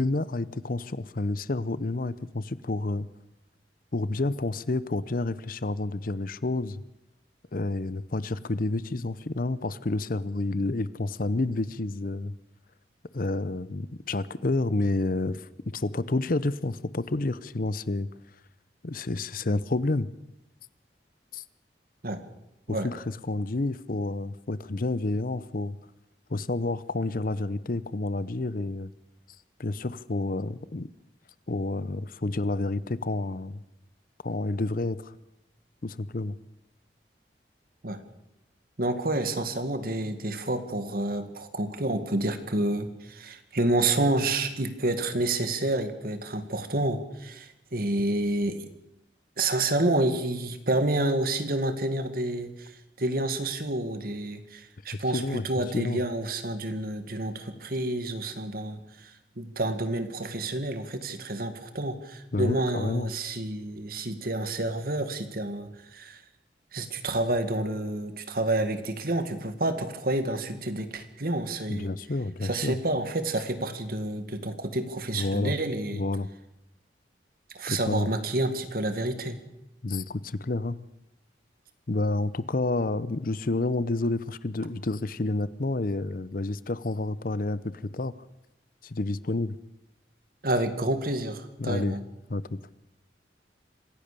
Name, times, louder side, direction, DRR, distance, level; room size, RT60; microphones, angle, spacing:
voice 1, 0.0-3.1 3.9-6.8 7.5-12.3 13.1-18.1 18.8-20.1 21.3-21.4 22.7-25.8 26.3-28.9 29.6-30.9 31.5-33.6 34.2-35.1 35.8-36.4 55.1-55.4 55.7-56.0 62.3-63.1 71.7-72.8 75.1-75.5 75.9-76.3 77.7-78.1 79.8-80.8 81.9-88.1 88.8-89.6 91.6-92.0 92.3-92.6, left 2 dB, 55° left, 17 dB, 0.7 m, -29 dB
voice 2, 38.8-48.7 49.4-52.7 53.0-66.2 66.7-71.9 72.4-76.0 77.5-79.4 90.4-92.0, right 2 dB, 55° right, 9 dB, 2.0 m, -29 dB
26.5 x 16.0 x 6.8 m, 0.89 s
head